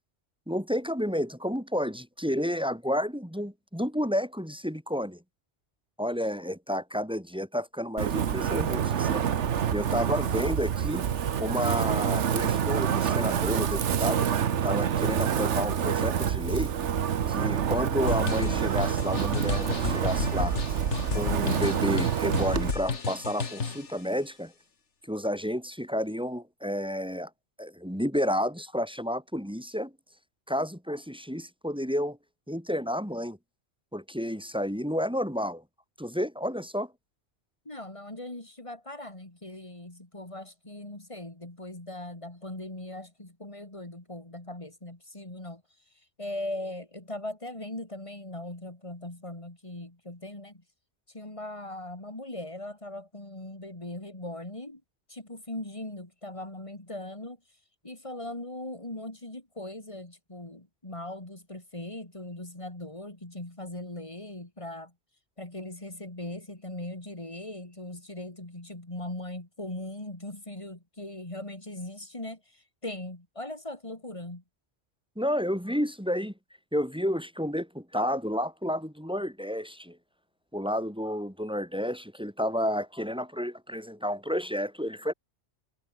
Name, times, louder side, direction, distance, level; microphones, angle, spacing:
voice 1, 0.5-5.2 6.0-9.3 9.7-11.1 11.4-14.3 14.6-16.7 17.3-20.5 21.1-24.5 25.0-27.3 27.6-29.9 30.5-32.2 32.5-33.4 33.9-35.6 36.0-36.9 75.2-76.3 76.7-80.0 80.5-85.1, equal, 5° right, 2.3 m, -31 dB
Wind, 8.0-22.7, right 8 dB, 80° right, 1.3 m, -27 dB
sound 1, 18.1-23.9, left 5 dB, 80° left, 2.1 m, -32 dB
voice 2, 37.6-45.6 46.2-50.6 51.1-54.8 55.1-57.4 57.8-64.9 65.4-74.4, left 1 dB, 25° left, 3.1 m, -39 dB
omnidirectional pair, 1.2 m